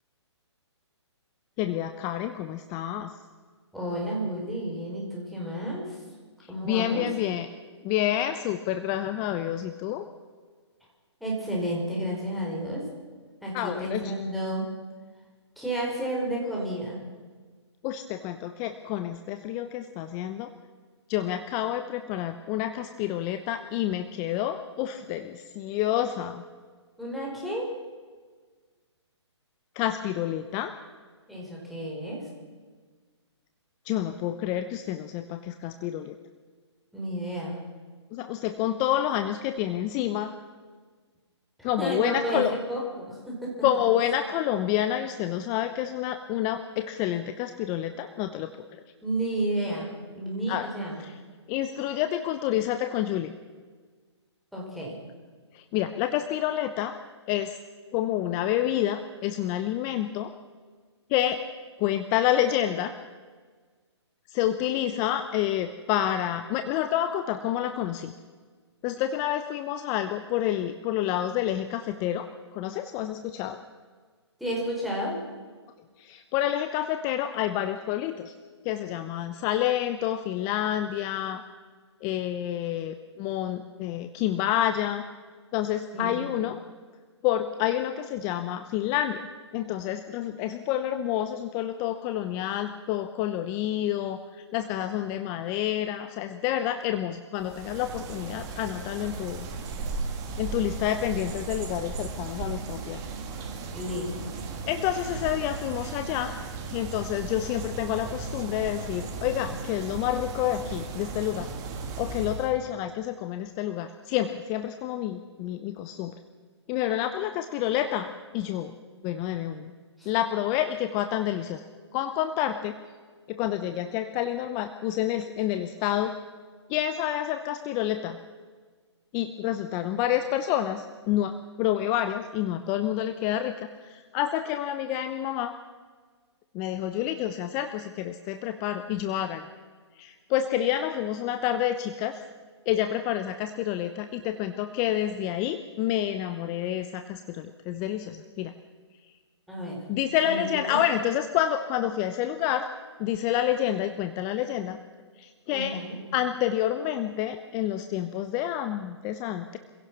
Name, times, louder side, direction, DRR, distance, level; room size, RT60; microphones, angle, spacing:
voice 1, 1.6-3.1 6.6-7.5 7.8-10.1 13.5-14.1 17.8-20.5 21.1-26.4 29.7-30.8 33.8-36.1 38.1-40.3 41.6-42.5 43.6-48.8 50.5-50.7 51.0-51.1 51.5-53.3 55.5-57.0 57.3-57.6 57.9-60.3 61.1-61.4 61.8-63.0 64.3-68.1 68.8-72.3 72.5-73.6 76.0-78.3 78.6-81.4 82.0-85.0 85.5-86.6 87.2-89.3 89.5-99.5 100.4-103.0 104.6-111.5 112.0-116.1 116.7-118.7 119.0-119.7 120.0-121.7 121.9-122.8 123.3-126.1 126.7-128.2 129.1-135.6 136.5-139.5 140.0-142.2 142.7-148.5 149.9-152.7 153.0-154.8 155.2-155.8 156.1-159.6, left 12 dB, 25° left, 9 dB, 0.8 m, -28 dB
voice 2, 3.7-6.0 6.5-7.1 11.2-12.9 13.4-14.7 15.6-17.0 27.0-27.7 31.3-32.3 36.9-37.6 41.8-43.5 49.0-51.0 54.5-54.9 74.4-75.2 85.9-86.3 103.7-104.3 120.0-120.1 149.5-149.9 150.2-150.8 155.5-156.0, right 1 dB, ahead, -4 dB, 4.9 m, -31 dB
sound 1, 97.4-112.5, right 4 dB, 25° right, 2.5 m, -36 dB
25.5 x 16.5 x 6.1 m, 1.5 s
hypercardioid pair, 140°, 15 cm